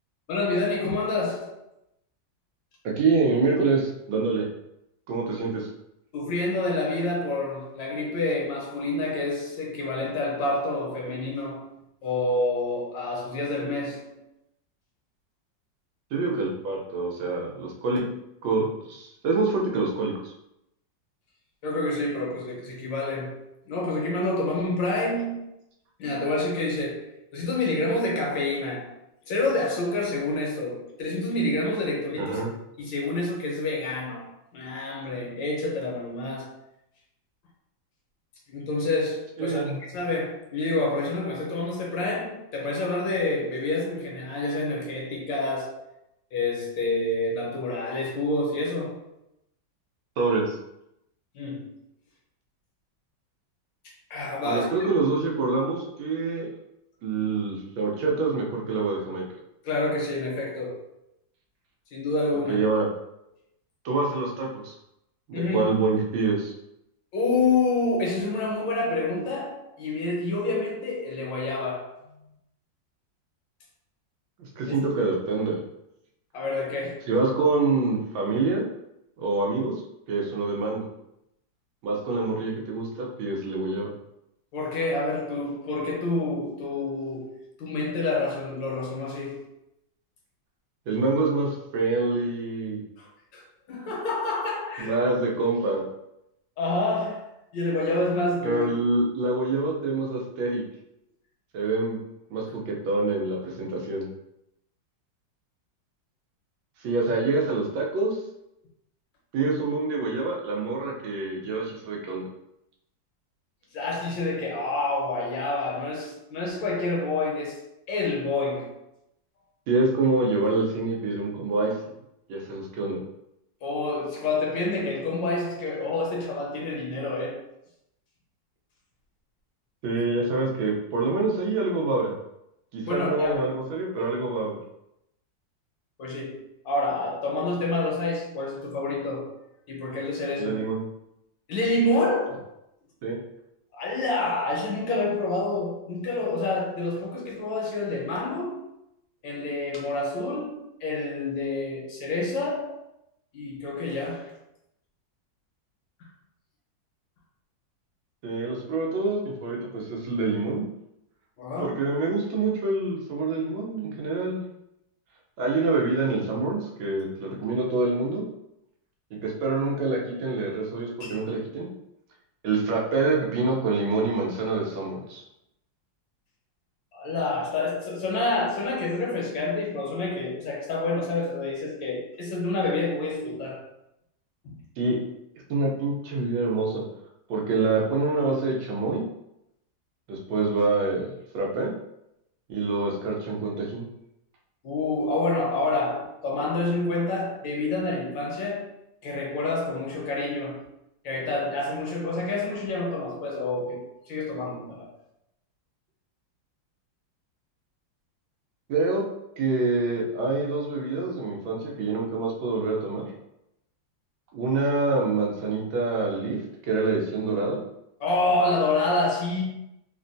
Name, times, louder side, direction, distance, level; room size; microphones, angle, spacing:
voice 1, 0.3-1.6 6.1-11.7 12.0-14.2 21.6-25.5 26.0-29.0 29.3-32.4 32.8-36.6 38.5-39.6 39.9-45.9 46.3-49.1 51.3-51.7 54.1-54.9 59.6-60.9 61.9-62.7 65.3-65.6 67.1-72.0 74.7-74.8 76.3-77.1 84.5-89.5 93.0-93.1 93.3-95.0 96.6-97.2 97.5-98.7 113.7-117.6 117.9-118.8 123.6-127.4 132.8-133.4 136.0-139.3 139.7-140.6 141.5-142.4 143.7-148.7 149.2-152.8 153.3-154.4 161.4-161.8 171.0-171.2 176.9-183.6 184.4-184.5 194.6-198.7 199.0-200.6 201.0-204.9 218.0-219.4, left 2 dB, 80° left, 1.5 m, -28 dB
voice 2, 2.8-4.5 5.1-5.7 16.1-18.0 18.4-20.3 32.2-32.5 39.4-39.8 50.2-50.5 54.4-56.5 57.0-59.2 62.5-62.9 63.8-64.7 65.3-66.5 74.4-75.6 77.1-78.6 79.2-79.7 80.1-80.9 81.8-83.9 90.9-92.8 94.8-95.8 98.4-100.6 101.5-102.0 102.3-104.1 106.8-108.2 109.3-112.2 119.7-121.7 122.3-123.0 129.8-132.1 132.7-134.6 140.4-140.8 143.0-143.2 158.2-160.6 161.6-164.4 165.4-168.2 169.2-171.7 172.4-175.2 184.8-185.0 185.5-186.8 187.3-189.0 190.1-191.7 192.5-193.9 208.7-209.0 209.4-213.1 214.3-216.4 216.7-217.6, right 3 dB, 85° right, 1.5 m, -26 dB
3.8 x 2.2 x 2.6 m
omnidirectional pair, 2.0 m